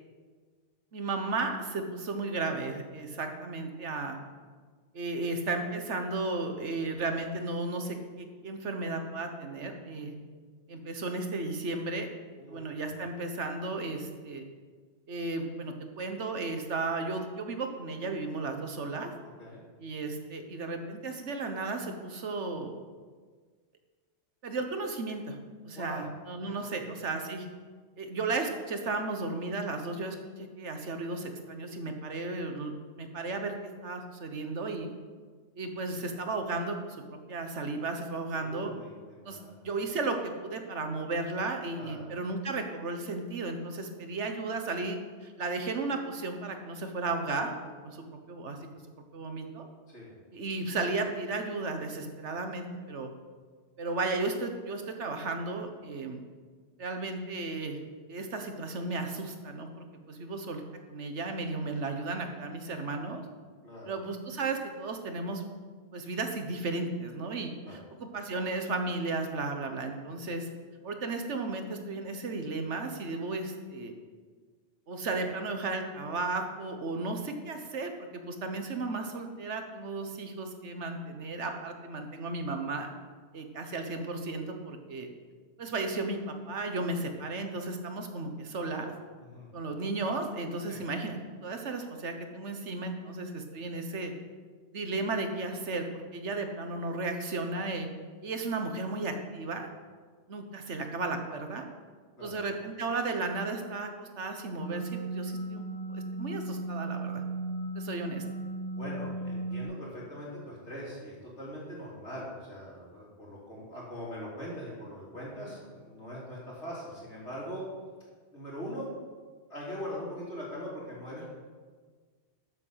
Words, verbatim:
Mi mamá se puso muy grave, exactamente, ah, eh, está empezando, eh, realmente no no sé qué qué enfermedad pueda tener, eh, empezó en este diciembre, y bueno, ya está empezando, este, eh, bueno, te cuento, está yo yo vivo con ella, vivimos las dos solas, y, este, y de repente, así de la nada se puso perdió el conocimiento, o sea, Guau. no no no sé, o sea, sí, eh, yo la escuché, estábamos dormidas las dos, yo escuché que hacía ruidos extraños y me paré, me paré a ver qué estaba sucediendo y y, pues, se estaba ahogando con su propia saliva, se estaba ahogando. Uy, qué Entonces, mal. yo hice lo que pude para moverla, y y Claro. pero nunca recobró el sentido. Entonces, pedí ayuda, salí, la dejé en una posición para que no se fuera a ahogar con su propio así, con su propio vómito, Sí. y salí a pedir ayuda desesperadamente, pero pero vaya, yo estoy yo estoy trabajando, em, realmente esta situación me asusta, ¿no? Porque, pues, vivo solita con ella, medio me la ayudan a cuidar mis hermanos, pero, Claro. pues, tú sabes que todos tenemos, pues, vidas y diferentes, ¿no? Y Claro. ocupaciones, familias, bla, bla, bla. Entonces, ahorita en este momento estoy en ese dilema, si debo, este, o sea, de plano dejar el trabajo, o no sé qué hacer, porque, pues, también soy mamá soltera, tengo dos hijos que mantener, aparte mantengo a mi mamá, eh, casi al cien por ciento porque, pues, falleció mi papá, yo me separé, entonces estamos como que solas Ujú. con los niños. Entonces, Sí. imagínate toda esa responsabilidad que tengo encima, entonces estoy en ese dilema de qué hacer, porque ella de plano no reacciona, eh, ella es una mujer muy activa, nunca se le acaba la cuerda. Entonces, de Claro. repente, ahora de la nada está acostada sin moverse, y pues, yo sí estoy un poco, estoy muy asustada, la verdad, te soy honesta. Bueno, entiendo perfectamente tu estrés y es totalmente normal. O sea, a- por lo com- a como me lo cuentas y por lo que cuentas, no es, no está fácil. Sin embargo, número uno, hay que guardar un poquito la calma porque no eres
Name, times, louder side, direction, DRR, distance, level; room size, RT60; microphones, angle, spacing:
voice 1, 0.9-4.2 4.9-10.2 10.7-12.1 12.5-14.4 15.1-19.1 19.8-22.7 24.4-25.4 25.6-27.5 28.0-34.9 35.6-38.7 39.2-39.4 39.6-48.6 49.1-49.7 50.3-53.1 53.8-56.2 56.8-57.8 58.1-60.6 60.9-63.2 63.8-65.5 65.9-67.8 68.1-70.5 70.8-73.9 74.9-82.9 83.3-85.1 85.6-88.9 89.5-94.1 94.7-97.9 98.2-99.7 100.3-101.7 102.2-107.2 107.7-108.2, right 3 dB, 75° right, 5 dB, 1.5 m, -34 dB
voice 2, 12.4-13.0 19.4-19.6 25.7-26.1 26.4-26.9 38.3-39.7 41.8-42.0 49.9-50.1 63.6-63.9 67.6-67.8 89.2-89.5 90.7-90.8 102.2-102.3 108.8-117.6 118.3-118.9 119.5-121.2, equal, 75° left, -6 dB, 3.7 m, -42 dB
sound 1, 104.6-109.6, right 2 dB, 35° left, 2.7 m, -36 dB
13.0 x 7.5 x 5.7 m, 1.5 s
omnidirectional pair, 1.2 m